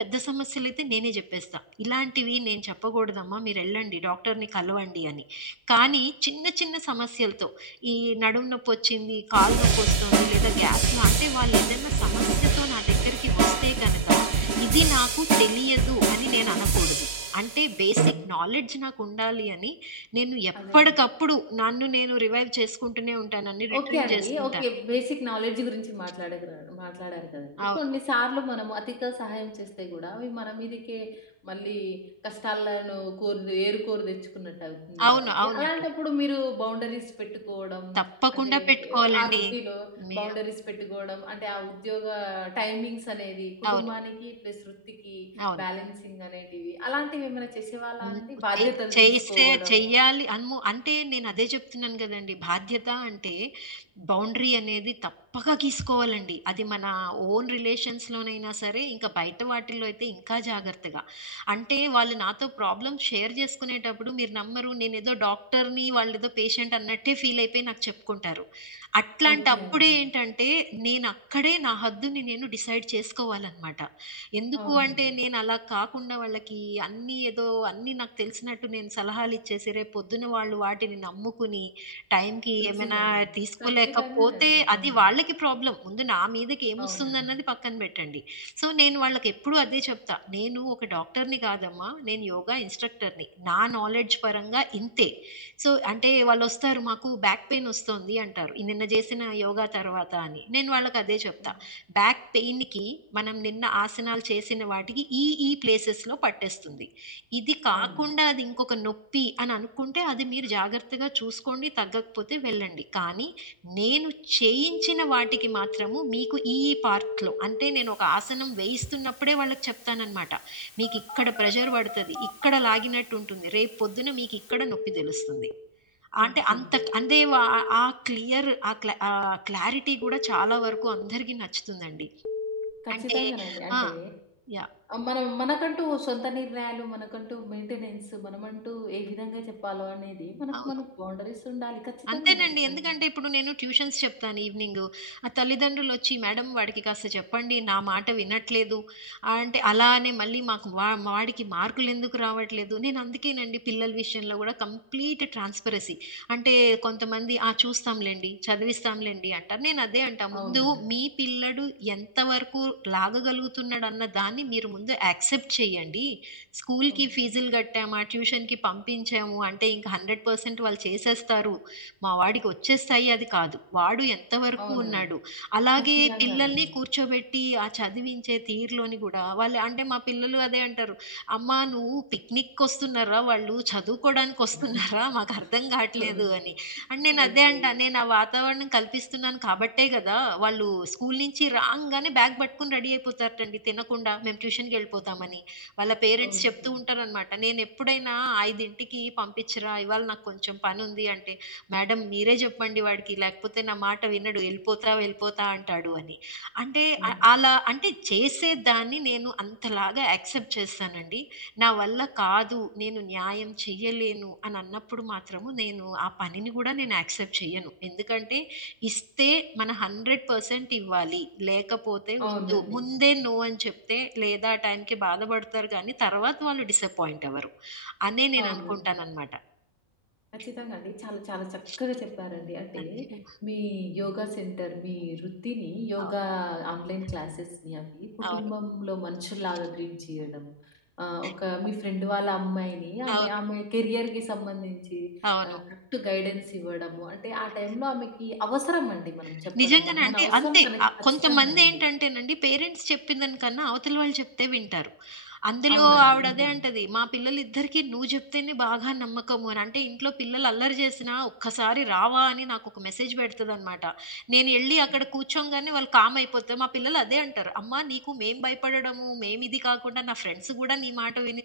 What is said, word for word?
పెద్ద సమస్యలైతే నేనే చెప్పేస్తా. ఇలాంటివి నేను చెప్పకూడదమ్మా, మీరెళ్ళండి డాక్టర్‌ని కలవండి అని. కానీ చిన్న చిన్న సమస్యలతో ఈ నడుము నొప్పొచ్చింది, కాలు నొప్పొస్తుంది లేదా గ్యాస్‌లో అంటే వాళ్ళేదైనా సమస్యతో నా దగ్గరికి వస్తే గనక ఇది నాకు తెలియదు అని నేను అనకూడదు. అంటే బేసిక్ నాలెడ్జ్ నాకుండాలి అని నేను అదే. ఎప్పటికప్పుడు నన్ను నేను రివైవ్ చేసుకుంటూనే ఉంటానండి. ఓకే రిట్రీవ్ అండి. ఓకే. చేసుకుంటాను. బేసిక్ నాలెడ్జ్ గురించి మాట్లాడగర మాట్లాడారు కదండీ. అవును. కొన్నిసార్లు మనం అతిగా సహాయం చేస్తే గూడా అవి మన మీదకే మళ్ళీ కష్టాలను కోరి ఏరుకోరి తెచ్చుకున్నట్టు అవుతుంది అవును. గదండీ. అవునండి. అలాంటప్పుడు మీరు బౌండరీస్ పెట్టుకోవడం అంటే తప్పకుండా ఆ పెట్టుకోవాలండి. వృత్తిలో మీరు బౌండరీస్ పెట్టుకోవడం అంటే ఆ ఉద్యోగ టైమింగ్స్ అనేది అవును. కుటుంబానికి ప్లస్ వృత్తికి అవును. బ్యాలెన్సింగ్ అనేటివి అలాంటివేమైనా చేసేవాళ్ళా హ్మ్. అండి? చే బాధ్యతలు చేస్తే తీసుకోవడం. చెయ్యాలి అమ్మో! అంటే నేనదే చెప్తున్నాను గదండీ. బాధ్యత అంటే బౌండరీ అనేది తప్పక గీసుకోవాలండి. అది మన ఓన్ రిలేషన్స్‌లోనైనా సరే, ఇంకా బయట వాటిల్లో అయితే ఇంకా జాగ్రత్తగా. అంటే వాళ్ళు నాతో ప్రాబ్లమ్స్ షేర్ చేసుకునేటప్పుడు మీరు నమ్మరు నేనేదో డాక్టర్‌ని, వాళ్ళేదో పేషెంట్ అన్నట్టే ఫీల్ అయిపోయి నాకు చెప్పుకుంటారు. ఓకే అట్లాంటప్పుడే అండి. ఏంటంటే, నేనక్కడే నా హద్దుని నేను డిసైడ్ చేసుకోవాలనమాట. ఎందుకు అంటే, అవునండి. నేనలా కాకుండా వాళ్ళకి అన్నీ ఏదో అన్నీ నాకు తెలిసినట్టు నేను సలహాలిచ్చేసి, రేపొద్దున వాళ్ళు వాటిని నమ్ముకుని, టైంకి ఏమైనా ఖచ్చితంగా. ఖచ్చితంగా తీసుకోలేకపోతే అండి. అది అవును. వాళ్ళకి ప్రాబ్లమ్. ముందు నా మీదకి అవునండి. ఏమొస్తుందన్నది పక్కన పెట్టండి. సో, నేను వాళ్ళకెప్పుడూ అదే చెప్తా. నేను ఒక డాక్టర్‌ని కాదమ్మా, నేను యోగా ఇన్‌స్ట్రక్టర్‌ని. నా నాలెడ్జ్ పరంగా ఇంతే. సో, అంటే వాళ్ళొస్తారు, మాకు బ్యాక్ పెయిన్ ఒస్తోంది అంటారు. ఈ నిన్న చేసిన యోగా తర్వాత అని. నేను వాళ్ళకదే చెప్తా. హ్మ్. బ్యాక్ పెయిన్‌కి మనం నిన్న ఆసనాలు చేసిన వాటికి ఈ ఈ ప్లేసెస్‌లో పట్టేస్తుంది. ఇది అవునండి. కాకుండా అది ఇంకొక నొప్పి అని అనుకుంటే అది మీరు జాగ్రత్తగా చూసుకోండి. తగ్గకపోతే వెళ్ళండి. కానీ నేను చేయించిన వాటికి మాత్రము మీకు ఈ ఈ పార్ట్‌లో అంటే నేను ఒక ఆసనం వేయిస్తున్నప్పుడే వాళ్ళకి చెప్తాననమాట. మీకిక్కడ ప్రెషర్ పడతది. ఇక్కడ లాగినట్టుంటుంది. రేపు పొద్దున మీకిక్కడ నొప్పి తెలుస్తుంది. అంటే ఓకే. అంత అంటే వ ఆ క్లియర్ ఆ క్లా ఆహ్, క్లారిటీ గూడా చాలా వరకు అందరికి నచ్చుతుందండి. అంటే ఖచ్చితంగానండి. ఆ! అంటే యాహ్! ఆహ్, మనం మనకంటూ సొంత నిర్ణయాలు, మనకంటూ మెయింటెనెన్స్, మనమంటూ ఏ విధంగా చెప్పాలో అనేది మనకు అవును. మనకు బౌండరీస్ ఉండాలి. ఖచ్చితంగానండి. అంతేనండి. అది. ఎందుకంటే ఇప్పుడు నేను ట్యూషన్స్ చెప్తాను ఈవినింగు. ఆ తల్లిదండ్రులొచ్చి మేడం వాడికి కాస్త చెప్పండి నా మాట వినట్లేదు. ఆహ్, అంటే అలానే మళ్ళీ మాకు వా వాడికి మార్కులెందుకు రావట్లేదు. నేను అందుకేనండి పిల్లల విషయంలో గూడా కంప్లీట్ ట్రాన్స్‌పరసీ. అంటే కొంతమంది ఆ! చూస్తాంలెండి, చదివిస్తాంలెండి అంటారు. నేను అదే అంటా ముందు అవునండి. మీ పిల్లడు ఎంతవరకు లాగగలుగుతున్నాడన్న దాన్ని మీరు ముందు యాక్సెప్ట్ చేయండి. స్కూల్‌కి ఓకే. ఫీజులు గట్టామా, ట్యూషన్‌కి పంపించాము అంటే ఇంక వంద శాతం వాళ్ళు చేసేస్తారు. మా వాడికొచ్చేస్తాయి అది కాదు. వాడు ఎంతవరకు అవునండి. ఉన్నాడు. అలాగే పిల్లల్ని ఖచ్చితంగానండి. కూర్చోబెట్టి ఆ చదివించే తీరులోని గూడా వాళ్ళు అంటే మా పిల్లలు అదే అంటారు. "అమ్మా నువ్వు పిక్నిక్‌కొస్తున్నారా వాళ్ళు చదువుకోవడానికొస్తున్నారా? మాకర్థం గాట్లేదు" అని. అండ్ నేను అదే ఓకే. అంటా. నేను ఆ వాతావరణం కల్పిస్తున్నాను కాబట్టే గదా! వాళ్ళు స్కూలు నుంచి రాంగానే బ్యాగ్ పట్టుకొని రెడీ అయిపోతారటండి తినకుండా. మేము ట్యూషన్‌కెళ్ళిపోతామని. వాళ్ళ పేరెంట్స్ చెప్తూ ఓకే. ఉంటారనమాట. నేనెప్పుడైనా ఐదుకి పంపించరా ఇవాళ నాకు కొంచెం పనుంది అంటే, మేడం మీరే చెప్పండి వాడికి లేకపోతే నా మాట వినడు. ఎళ్ళిపోతా, వెళ్ళిపోతా అంటాడు అని. అంటే అ హ్మ్. అలా అంటే చేసేదాన్ని నేను అంతలాగా యాక్సెప్ట్ చేస్తానండి. నా వల్ల కాదు, నేను న్యాయం చెయ్యలేను అని అన్నప్పుడు మాత్రము నేను ఆ పనిని గూడా నేను యాక్సెప్ట్ చెయ్యను. ఎందుకంటే ఇస్తే మన వంద శాతం ఇవ్వాలి. లేకపోతే వద్దు. అవునండి. ముందే నో అని చెప్తే లేదా ఆ టైంకి బాధపడతారు గానీ తర్వాత వాళ్ళు డిసప్పాయింట్ అవ్వరు. అనే నేను అవునండి. అనుకుంటాననమాట. ఖచ్చితంగా అండి. చాలా చాలా చక్కగా చెప్పారండి. అంటే అదే. మీ యోగా సెంటర్, మీ వృత్తిని యోగా అవును. ఆన్‌లైన్ క్లాసెస్‌ని అవి అవును. కుటుంబంలో మనుషుల్లాగా ట్రీట్ చేయడం. ఆహ్, ఒక మీ ఫ్రెండ్ వాళ్ళ అమ్మాయిని ఆమె అవును. ఆమె కెరియర్‌కి సంబంధించి అవును. ఆహ్, కరెక్ట్ గైడెన్స్ ఇవ్వడము. అంటే ఆ టైంలో ఆమెకి అవసరం అండి మనం చెప్పడం. మన నిజంగానే మన అంటే అవసరం అంతే. తనకి ఆహ్, ఖచ్చితంగా ఉంది. కొంతమందేంటంటేనండి పేరెంట్స్ చెప్పిన దానికన్నా అవతల వాళ్ళు చెప్తే వింటారు. అందులో అవునండి. ఆవిడ అదే నిజంగా. అంటది. మా పిల్లలిద్దరికీ నువ్వు చెప్తేనే బాగా నమ్మకము అని. అంటే ఇంట్లో పిల్లలు అల్లరి చేసినా ఒక్కసారి రావా అని నాకొక మెసేజ్ పెడతదనమాట. నేను ఎళ్లి అక్కడ కూర్చోంగానే వాళ్ళు కామ్ అయిపోతారు. మా పిల్లలు అదే అంటారు. అమ్మా నీకు మేము భయపడడము, మేమిది కాకుండా నా ఫ్రెండ్స్ గూడా నీ మాట విని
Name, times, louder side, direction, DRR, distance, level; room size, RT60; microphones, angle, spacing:
voice 1, 0.0-17.1 17.3-24.6 27.6-27.8 35.0-35.7 37.9-39.5 40.0-40.3 43.6-43.9 45.3-45.6 48.0-48.2 48.6-125.5 126.1-132.1 132.9-133.9 134.5-134.7 140.5-140.7 142.1-229.3 231.7-231.8 233.1-233.2 236.0-236.1 238.2-238.5 241.2-241.3 243.1-243.3 245.2-245.6 249.5-271.4, right 2 dB, 15° right, 14 dB, 0.8 m, -26 dB
sound 1, 9.3-17.5 18.0-18.1, right 5 dB, 50° right, 1.4 m, -23 dB
voice 2, 23.7-32.0 32.2-38.0 38.3-45.3 45.6-49.8 69.3-70.0 74.5-75.0 82.6-83.2 83.6-85.0 86.8-87.3 101.4-101.5 107.7-108.0 126.2-126.7 132.8-134.1 134.9-142.8 160.3-160.7 166.9-167.0 174.6-175.0 175.8-176.7 184.5-184.9 186.0-186.2 187.1-187.7 195.2-195.3 196.2-196.4 207.0-207.2 222.2-222.8 228.4-228.8 230.4-240.6 241.0-245.1 245.4-245.6 245.9-250.8 251.3-251.7 255.7-256.5, left 1 dB, 55° left, 3 dB, 4.4 m, -33 dB
Telephone, 114.7-125.5 126.7-127.7 130.0-131.0 132.2-132.7, left 4 dB, 40° left, 1.7 m, -34 dB
24.0 x 19.5 x 9.7 m, 0.71 s
omnidirectional pair, 1.5 m